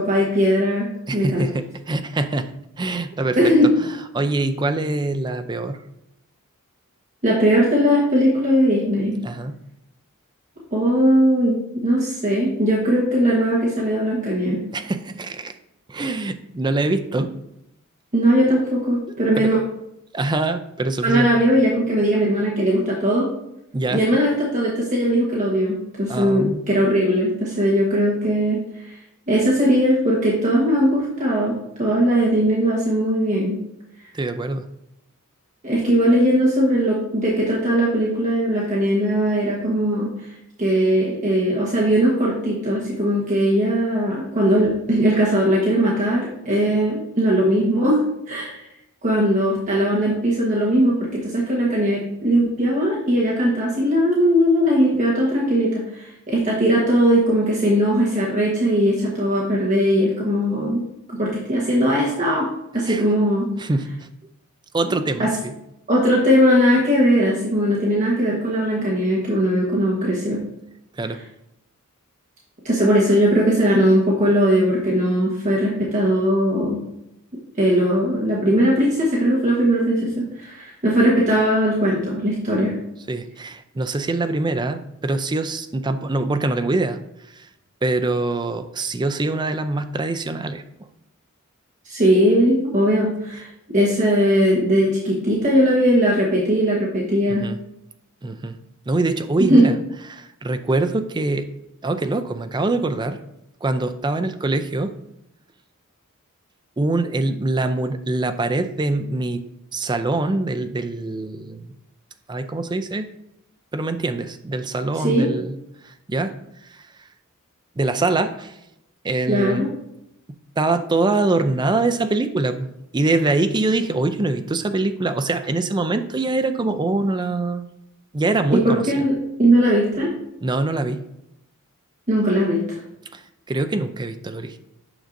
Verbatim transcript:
Papá de piedra, me encanta. Está perfecto. Oye, ¿y cuál es la peor? La peor de las películas de Disney. Ajá. Oh, no sé. Yo creo que la nueva que sale de Blancanieves. No la he visto, No, yo tampoco, pero mi pero... hermano Ajá, pero es la suficiente. vio y ya con que me diga mi hermana que le gusta todo. Mi Ya. hermana le gusta todo, entonces ella me dijo que lo vio. Entonces, Ah, que era horrible. Entonces yo creo que esa sería porque todas me han gustado. Todas las de Disney lo hacen muy bien. estoy de acuerdo. Es que igual leyendo sobre lo de qué trataba la película de Blancanieves Nueva era como que, eh, o sea, había unos cortitos, así como que ella, cuando el, el cazador la quiere matar, eh, no es lo mismo. Cuando está lavando el piso no es lo mismo, porque tú sabes que Blancanieves limpiaba y ella cantaba así, la, la, la, la, la, y limpiaba todo tranquilita. Esta tira todo y como que se enoja y se arrecha y echa todo a perder y es como, ¿por qué estoy haciendo esto? Así como... Otro tema, As- sí. Otro tema nada que ver, así como no tiene nada que ver con la Blancanieves que uno vio cuando creció. Claro. Entonces por eso yo creo que se ganó un poco el odio porque no fue respetado eh, lo- la primera princesa, creo que fue la primera princesa. No fue respetado el cuento, la historia. Sí. No sé si es la primera, pero sí os... tampo- no, porque no tengo idea. Pero sí o sí una de las más tradicionales. Sí, obvio. Esa de, de chiquitita yo la vi y la repetí y la Ujú, repetía. ujú. No, y de hecho, uy, mira, recuerdo que, oh, qué loco, me acabo de acordar, cuando estaba en el colegio, un, el- la, mu- la pared de mi salón, del, del, ay, ¿cómo se dice? Pero me entiendes, del salón, Sí, del, ¿ya? De la sala, claro. el, estaba toda adornada de esa película. Y desde ahí que yo dije, oye, yo no he visto esa película. O sea, en ese momento ya era como, oh, no la... Ya era ¿Y muy por qué conocida. no la viste? No, no la vi. Nunca la he visto. Creo que nunca he visto el origen.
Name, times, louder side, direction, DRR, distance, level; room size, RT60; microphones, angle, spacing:
voice 1, 0.0-1.5 3.4-3.7 7.2-9.2 10.7-14.6 18.1-19.6 21.0-23.3 23.9-28.9 29.3-31.5 31.8-33.6 35.6-40.3 40.6-48.7 49.0-60.8 61.1-62.5 62.7-63.5 64.9-65.3 65.9-70.4 72.6-76.8 77.6-82.7 91.8-97.5 99.4-99.7 115.0-115.3 119.3-119.7 128.5-130.1 132.1-132.8, equal, 35° right, -5 dB, 1.3 m, -19 dB
voice 2, 1.1-2.5 2.8-3.4 4.1-5.8 9.2-9.5 14.7-15.5 15.9-17.3 19.4-19.6 20.1-21.3 23.7-24.1 26.1-26.6 34.1-34.7 62.9-63.0 63.6-63.9 64.7-65.5 71.0-71.2 83.1-87.0 87.3-87.5 87.8-90.6 97.3-97.6 98.2-98.6 98.9-99.8 100.1-101.5 101.8-103.2 103.6-104.9 106.8-109.4 109.7-111.7 112.3-113.1 113.7-115.5 115.8-116.3 117.8-118.5 119.0-119.6 120.6-122.7 122.9-127.7 128.1-129.0 130.4-131.0 133.1-133.2 133.5-134.6, right 2 dB, 20° right, 9 dB, 0.4 m, -24 dB
8.9 x 6.3 x 2.6 m, 0.83 s
head